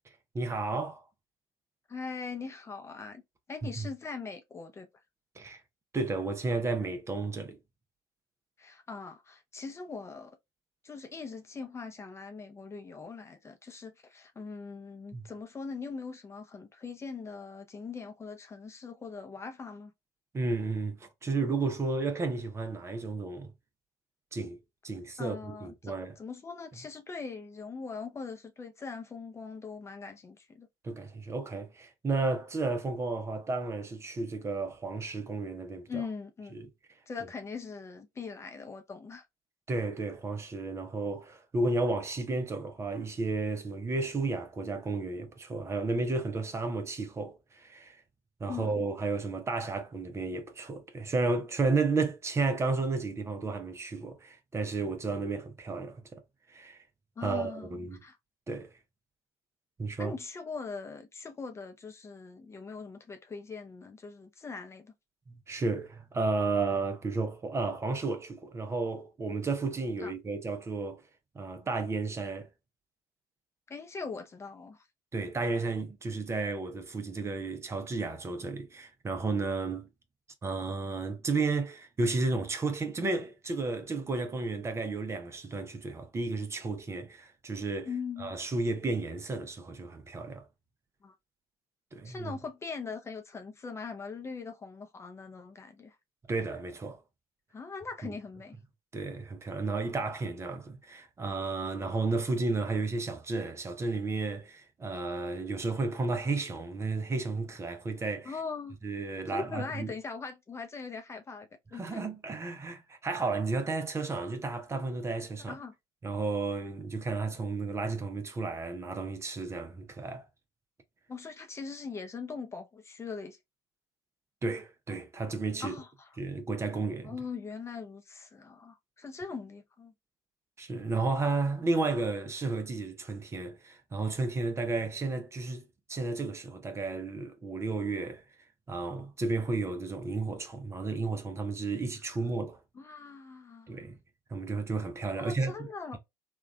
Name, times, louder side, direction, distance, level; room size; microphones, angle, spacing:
voice 1, 0.3-1.0 3.6-3.9 5.4-5.6 5.9-7.6 15.1-15.3 20.3-23.5 24.3-24.6 24.8-26.1 30.8-36.0 36.5-36.7 39.7-48.0 48.4-56.2 56.5-56.8 57.2-58.0 58.5-58.7 59.8-60.1 65.3-71.0 71.3-72.5 75.1-79.9 80.4-87.9 88.2-90.4 91.9-92.3 96.3-97.0 98.9-108.3 108.8-109.9 111.7-115.6 116.0-120.3 124.4-125.8 126.2-127.2 130.6-138.2 138.7-142.6 143.7-144.0 144.3-145.5, right 3 dB, 25° right, 0.7 m, -32 dB
voice 2, 1.9-3.2 3.5-4.9 8.6-10.3 10.8-19.9 25.2-30.7 35.9-36.5 37.1-39.3 48.5-48.8 57.2-57.7 58.0-58.2 60.0-64.9 70.0-70.1 73.7-74.9 87.9-88.3 91.0-91.1 92.0-95.9 97.5-98.5 108.2-108.8 109.3-112.0 115.5-115.8 121.1-123.4 125.6-126.1 127.0-129.9 142.7-143.9 145.1-146.0, left 5 dB, 25° left, 0.7 m, -41 dB
3.2 x 2.4 x 2.2 m
hypercardioid pair, 65°, 12 cm